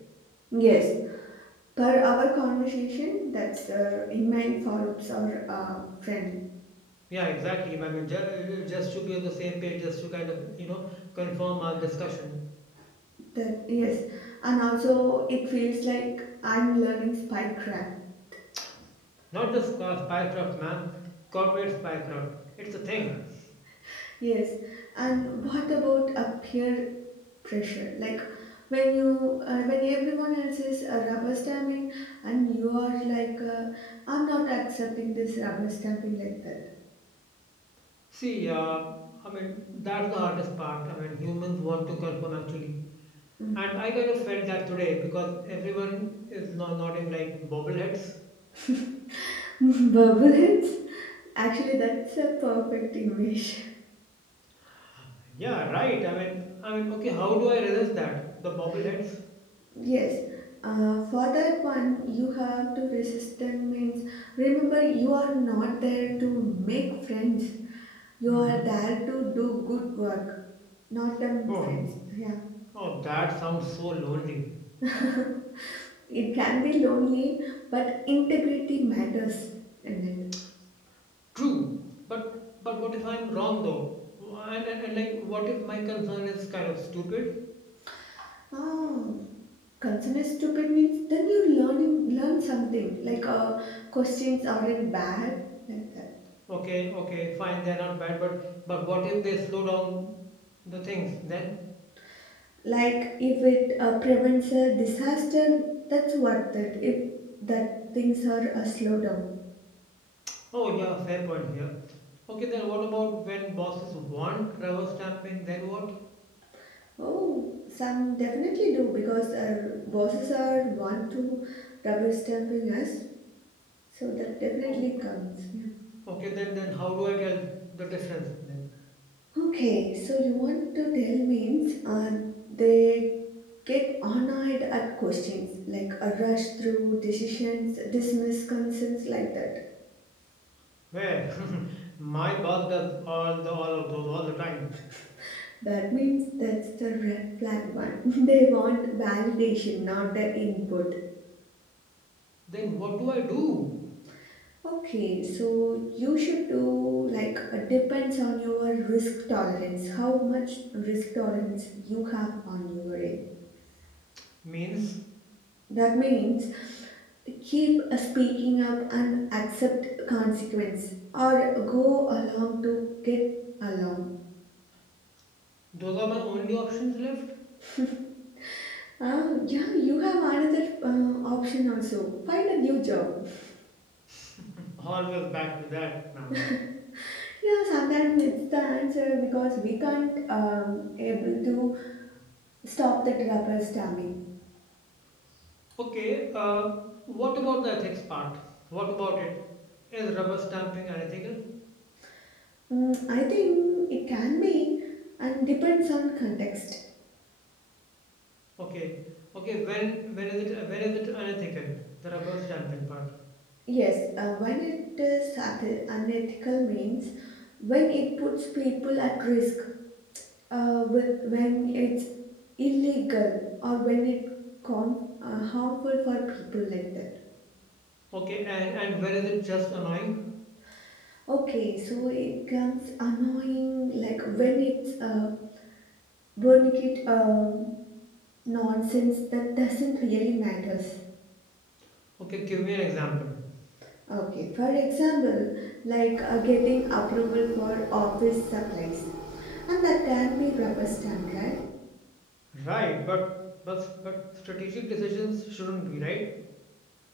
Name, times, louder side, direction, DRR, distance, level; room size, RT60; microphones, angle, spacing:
voice 1, 0.5-1.5 1.8-6.4 13.3-16.1 16.4-17.9 23.8-26.9 27.4-36.6 43.4-43.7 48.5-53.7 59.8-70.2 70.9-71.8 72.1-72.4 74.8-79.5 79.8-80.2 87.9-89.3 89.8-95.4 95.7-96.1 102.0-102.4 102.6-107.0 107.4-107.7 107.9-109.3 116.5-123.0 123.9-125.7 129.3-133.1 133.7-139.5 144.9-150.9 154.1-154.3 154.6-163.2 165.7-167.0 167.4-170.9 171.1-173.2 173.6-174.1 177.6-178.0 178.4-183.5 186.3-186.7 186.9-192.0 192.6-194.2 202.0-202.2 202.7-204.9 205.2-206.6 212.2-212.3 213.7-219.5 220.5-222.0 222.6-224.2 224.6-227.0 230.6-235.4 236.4-237.7 238.5-241.0 244.1-249.0 249.3-251.6, equal, 30° right, -4 dB, 0.5 m, -27 dB
voice 2, 7.1-12.4 18.5-18.7 19.3-20.9 21.3-22.3 22.6-23.4 38.1-42.8 43.5-48.1 54.6-59.2 68.3-68.7 71.5-71.9 72.7-74.5 80.3-80.4 81.3-81.7 82.1-82.2 82.6-83.9 84.2-87.3 96.5-100.1 100.6-101.5 110.5-111.7 112.3-115.9 124.7-124.8 126.1-128.7 140.9-144.7 152.5-153.7 164.4-165.0 175.7-177.2 184.1-186.4 195.8-196.7 197.1-198.3 198.7-199.3 199.9-201.4 208.6-208.9 209.3-211.7 212.0-213.1 228.1-230.2 242.2-243.3 252.5-253.3 253.6-254.2 254.4-256.2, equal, ahead, -4 dB, 0.8 m, -31 dB
sound 1, 246.1-251.6, right 1 dB, 50° right, 1.1 m, -40 dB
4.0 x 2.7 x 3.9 m, 0.93 s
head